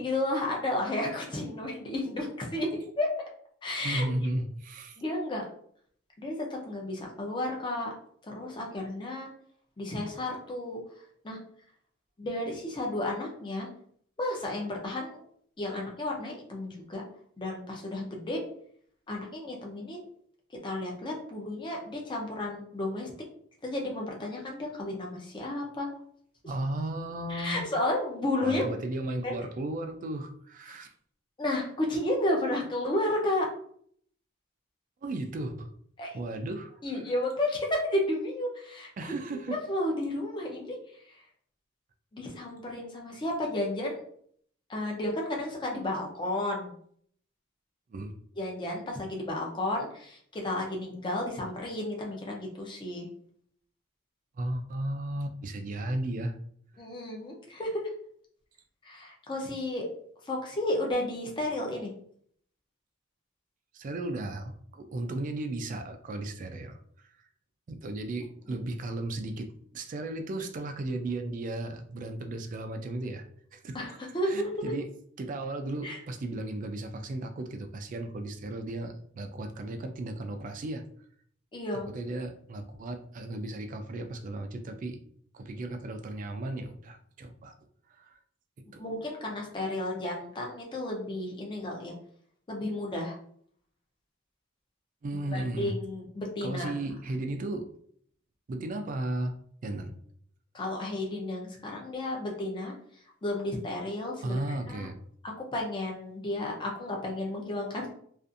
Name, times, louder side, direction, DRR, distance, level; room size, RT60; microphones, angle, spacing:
voice 1, 0.0-2.7 3.0-3.3 3.6-4.1 5.0-5.4 6.2-7.9 8.3-9.3 9.8-10.8 11.2-11.4 12.2-13.7 14.2-15.2 15.6-17.0 17.4-18.4 19.1-20.0 20.6-23.1 23.6-25.9 27.3-28.7 29.2-29.3 31.4-33.5 36.0-36.2 36.8-40.8 41.1-41.2 42.1-44.0 44.7-46.7 48.4-53.1 56.8-57.9 58.8-59.9 60.2-61.9 68.5-68.6 73.7-74.7 75.8-76.0 81.5-81.9 88.8-91.9 92.5-93.1 95.3-96.7 100.5-102.7 103.2-104.4 104.7-104.9 105.2-107.9, left 1 dB, 25° left, -1 dB, 0.5 m, -32 dB
voice 2, 3.8-5.0 26.4-27.7 28.4-30.9 35.0-35.7 36.1-36.8 39.0-39.6 47.9-48.2 54.4-56.4 63.7-66.8 67.7-73.3 73.5-73.8 74.3-74.9 75.2-80.8 81.9-85.0 85.3-87.5 88.0-88.2 88.7-88.9 95.0-95.7 96.4-97.7 98.5-99.4 99.6-99.9 104.2-105.0, right 2 dB, 40° right, 7 dB, 0.3 m, -35 dB
2.5 x 2.4 x 2.5 m, 0.62 s
head